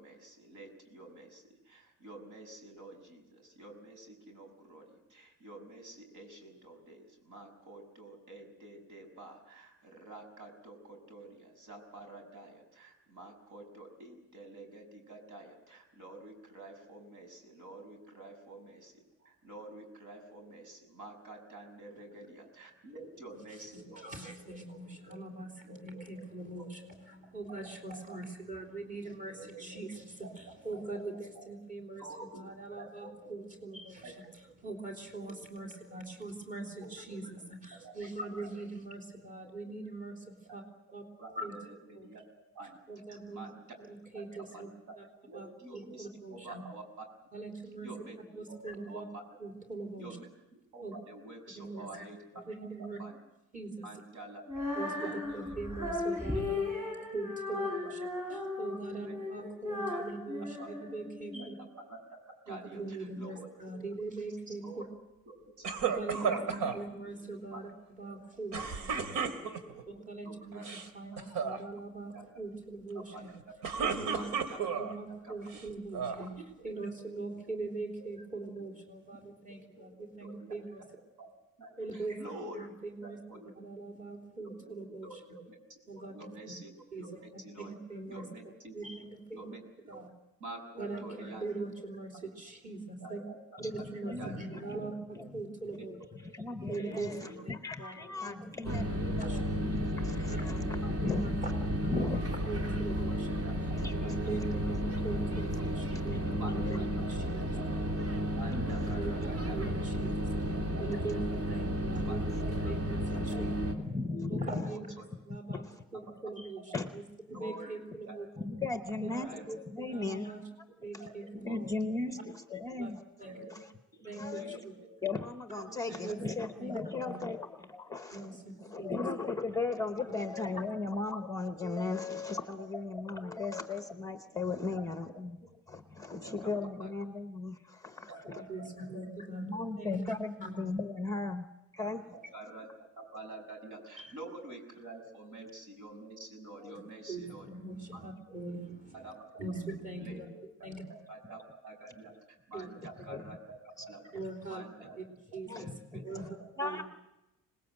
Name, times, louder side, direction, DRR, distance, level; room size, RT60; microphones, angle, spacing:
voice 1, 0.0-24.8 25.0-25.2 25.6-26.0 26.5-26.7 27.9-28.2 29.3-29.6 30.2-30.3 31.4-31.5 32.0-32.4 32.7-33.3 34.0-34.1 35.2-35.3 36.0-36.1 36.8-37.1 37.8-37.9 38.4-38.5 40.4-40.5 41.2-41.6 41.9-42.2 42.5-42.8 43.1-43.6 44.1-44.7 45.3-47.0 47.8-48.2 48.5-48.6 48.9-49.2 50.0-50.3 50.7-52.2 53.0-53.2 53.8-54.4 54.8-55.9 57.8-57.9 58.9-59.2 59.6-60.0 60.6-60.7 61.4-62.0 62.5-63.8 64.6-64.8 66.1-66.7 67.5-67.6 68.0-68.1 68.5-68.7 69.4-69.8 70.2-70.7 71.1-71.2 72.1-72.2 73.1-73.3 73.7-73.8 74.1-74.6 75.1-75.3 76.6-76.7 78.0-78.1 79.7-79.8 80.2-80.5 81.2-81.3 81.6-82.6 83.0-83.6 84.4-84.7 85.0-86.7 87.0-87.7 88.1-88.7 89.3-89.6 89.8-90.0 90.4-91.6 93.0-93.3 93.7-93.8 94.2-94.4 94.7-94.8 95.7-95.8 96.2-96.3 96.7-96.8 97.1-97.4 99.0-99.5 100.8-101.2 103.4-104.7 105.7-105.8 106.4-106.5 107.2-107.3 107.5-107.9 108.3-109.7 110.7-111.0 111.3-111.6 112.0-113.5 114.4-115.0 117.3-117.7 118.0-118.7 119.2-119.6 121.5-121.7 122.1-122.4 123.2-123.5 124.0-124.1 124.3-124.9 125.5-126.1 128.6-128.8 136.2-136.5 136.8-136.9 138.1-138.7 139.0-139.1 139.5-139.6 139.8-139.9 141.8-142.7 143.0-147.5 147.9-148.2 148.9-149.1 150.0-150.4 150.9-152.1 152.5-154.0 154.5-155.0 155.5-156.1 156.6-156.7, right 2 dB, 60° right, 5 dB, 6.5 m, -49 dB
voice 2, 23.7-34.1 34.6-40.6 40.9-41.0 41.4-42.1 42.9-43.5 43.8-44.7 45.0-45.1 45.3-46.6 47.3-47.9 48.4-49.0 49.4-50.2 50.8-50.9 51.6-52.1 52.3-53.0 53.5-53.9 54.8-58.0 58.3-61.5 62.5-64.9 65.8-67.7 68.0-69.4 69.9-73.3 73.8-74.3 74.7-80.8 81.8-83.2 83.6-85.2 85.9-86.1 86.9-87.2 87.6-88.3 88.7-89.5 89.9-90.1 90.8-93.2 93.6-96.0 96.6-97.5 97.8-97.9 98.3-99.4 100.3-100.4 101.0-101.3 101.8-103.5 103.9-104.8 105.0-107.4 108.9-109.1 109.5-110.3 110.8-113.5 114.3-115.0 115.3-115.6 115.9-117.0 117.3-118.3 118.9-119.1 119.5-120.4 120.8-121.7 122.0-122.2 122.8-123.5 124.0-124.6 126.0-126.2 126.6-127.2 128.1-129.1 130.6-130.7 138.4-140.1 140.4-140.6 144.0-144.1 147.1-149.0 149.4-150.3 150.6-150.8 152.5-152.7 154.1-154.6 155.0-155.1 155.3-155.7 156.0-156.8, right 3 dB, 25° right, 1 dB, 3.6 m, -42 dB
Female singing, 54.5-61.5, left 3 dB, 10° right, 7.9 m, -36 dB
sound 1, 65.6-66.8 68.5-69.8 70.5-70.9 71.2-71.6 73.4-74.9 75.5-76.3, right 6 dB, 80° right, 3.0 m, -33 dB
voice 3, 94.0-94.6 95.1-95.3 96.3-101.4 101.8-102.2 103.8-104.2 106.2-106.3 106.6-106.8 108.5-108.8 112.9-113.0 113.3-114.7 115.3-115.8 116.7-117.0 118.4-119.3 119.5-120.3 121.3-123.0 124.1-124.6 125.0-135.4 135.7-138.4 139.4-141.5 141.7-142.0 146.6-146.8 153.1-153.2 153.8-153.9 155.5-156.0 156.6-156.8, left 3 dB, 10° left, 7 dB, 0.8 m, -37 dB
sound 2, 98.6-113.7, equal, 40° right, 3.0 m, -33 dB
26.0 x 20.0 x 8.0 m, 0.94 s
cardioid pair, 180°, 34 cm